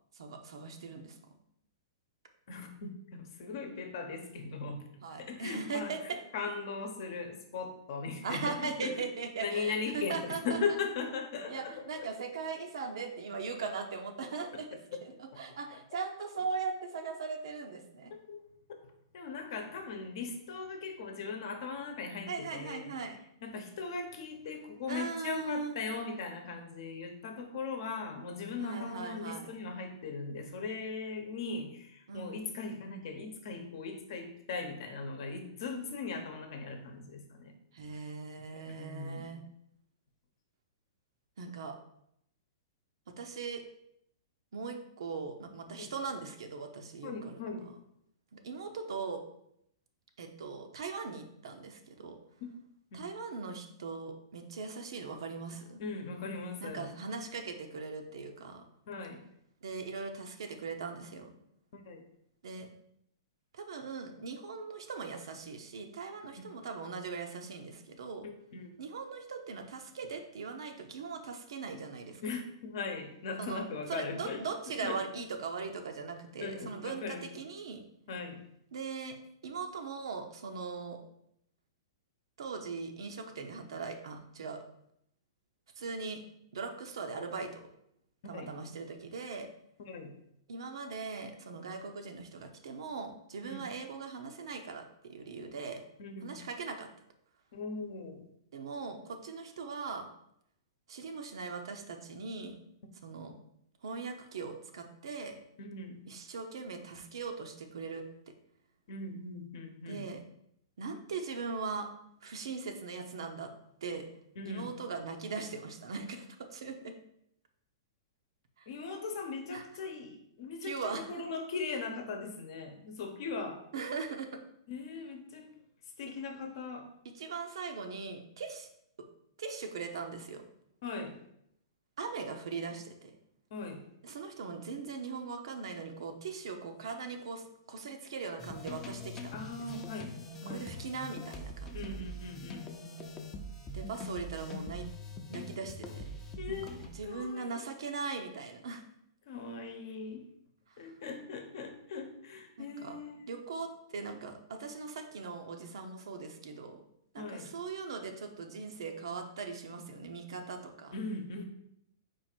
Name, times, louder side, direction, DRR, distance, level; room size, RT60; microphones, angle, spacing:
voice 1, 0.1-1.4 5.0-6.2 8.2-10.6 11.5-18.1 22.3-23.2 24.9-25.8 28.6-29.5 32.1-32.4 37.7-39.4 41.4-41.8 43.2-43.6 44.5-47.4 48.3-49.2 50.2-52.2 52.9-55.8 56.6-58.6 59.6-61.3 62.4-62.7 63.5-68.3 68.8-72.2 73.4-77.8 78.7-79.2 79.4-81.0 82.4-84.6 85.8-86.2 86.5-87.7 88.3-89.5 90.5-95.8 96.2-96.9 98.5-100.1 100.9-102.6 103.0-103.3 103.8-105.4 106.1-108.0 109.9-110.2 110.8-111.9 112.2-113.5 113.8-114.1 114.4-116.9 118.6-118.7 119.5-119.6 120.6-121.1 123.7-124.4 127.2-128.7 129.4-130.4 132.0-133.1 134.0-139.4 140.5-141.8 143.7-144.9 145.3-146.0 146.5-148.8 150.7-150.8 152.6-153.0 153.3-156.8 157.1-160.9, right 4 dB, 80° right, 5 dB, 0.7 m, -40 dB
voice 2, 2.5-4.9 5.2-9.1 9.4-12.1 15.7-15.8 18.1-18.4 18.8-22.9 23.4-37.5 38.7-39.3 45.8-45.9 47.0-47.7 52.9-53.0 55.8-56.9 58.9-59.2 61.7-62.0 68.2-68.7 72.2-74.4 74.8-75.0 76.4-77.5 78.1-78.4 88.3-88.5 89.9-90.1 93.4-93.6 96.0-96.4 97.5-98.3 105.6-106.0 108.9-110.1 114.4-114.7 118.7-123.6 124.7-125.5 126.0-126.9 130.8-131.2 133.5-133.8 139.3-140.2 140.4-140.7 141.7-142.7 146.4-146.7 147.0-147.6 149.3-150.3 150.8-153.3 157.2-157.5 160.9-161.5, left 4 dB, 60° left, 5 dB, 0.8 m, -39 dB
sound 1, 138.4-147.1, left 1 dB, 15° left, 0.5 m, -43 dB
4.6 x 2.5 x 4.4 m, 0.74 s
hypercardioid pair, 150°, 3 cm